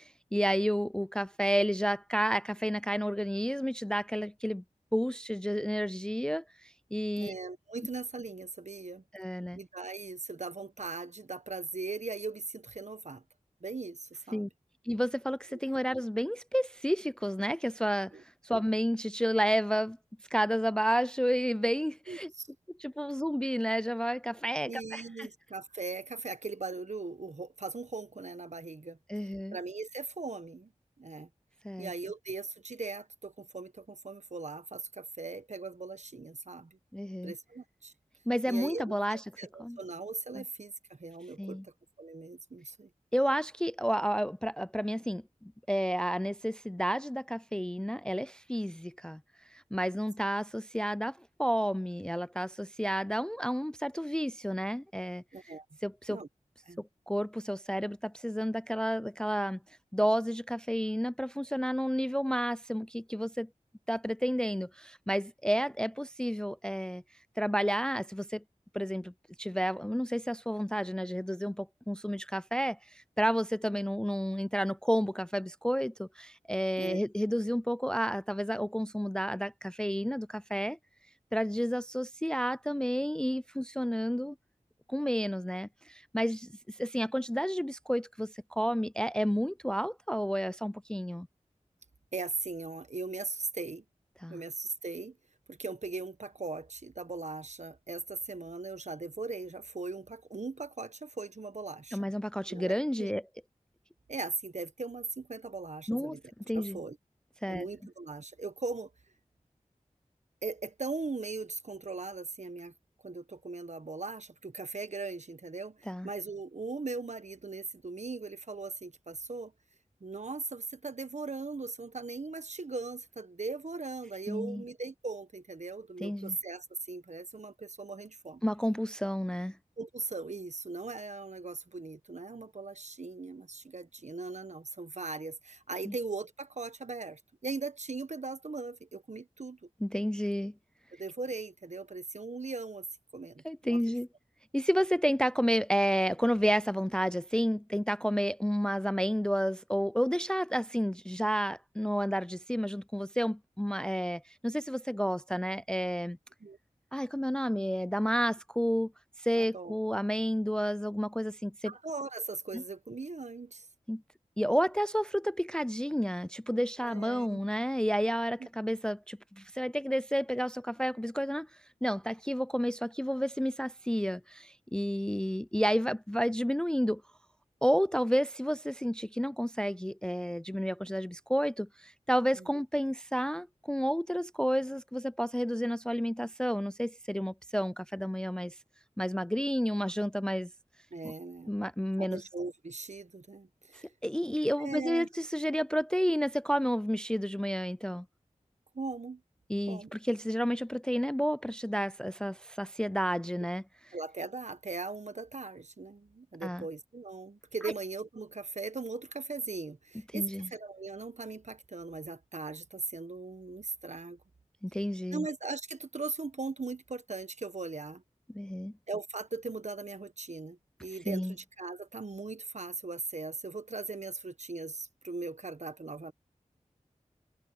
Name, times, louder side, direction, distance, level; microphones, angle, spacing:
voice 1, 0.0-4.6 4.9-6.4 6.9-7.3 9.1-9.6 14.3-14.5 14.9-18.2 18.4-20.0 20.3-22.3 22.8-25.3 29.1-29.6 31.6-31.9 36.9-37.3 38.3-39.2 39.6-39.8 40.3-40.4 41.4-41.6 43.1-49.2 49.5-55.2 55.8-56.2 56.8-59.6 59.9-63.5 63.9-67.0 67.4-68.4 68.7-69.1 69.4-80.8 81.3-84.4 84.9-86.5 86.8-91.3 94.2-94.4 101.9-103.2 105.9-106.2 106.5-106.8 107.4-107.7 115.9-116.1 124.3-124.6 126.0-126.4 128.4-129.6 135.9-136.0 139.8-140.5 143.4-144.1 144.5-156.2 156.9-158.9 159.2-161.7 162.5-162.6 163.9-164.0 164.4-171.5 171.8-177.0 177.6-188.5 189.0-190.5 191.0-191.1 191.5-192.2 193.7-198.1 199.5-203.6 206.4-206.7 207.6-207.7 210.1-210.5 214.6-215.3 218.3-218.7 221.1-221.3, equal, 5° left, 0.3 m, -31 dB
voice 2, 7.2-9.0 9.5-13.2 13.6-14.5 15.5-15.6 18.1-18.2 22.1-22.5 24.7-30.7 31.0-31.3 31.8-36.8 37.2-37.9 38.5-42.9 55.3-55.6 56.1-56.3 56.7-56.8 76.8-77.0 92.1-93.8 94.3-95.2 95.5-102.1 102.5-103.1 104.1-106.2 106.5-107.0 107.5-108.9 110.4-112.7 113.0-119.5 120.0-128.4 129.8-139.7 140.9-142.8 143.1-143.8 156.4-156.6 159.3-159.7 161.6-163.7 166.8-167.4 168.4-168.5 182.3-182.5 190.9-191.6 192.0-193.9 194.6-195.1 198.7-199.2 199.7-199.9 203.9-214.2 215.1-218.0 218.9-226.1, right 3 dB, 60° right, 1.3 m, -39 dB
wide cardioid pair, 60°, 13 cm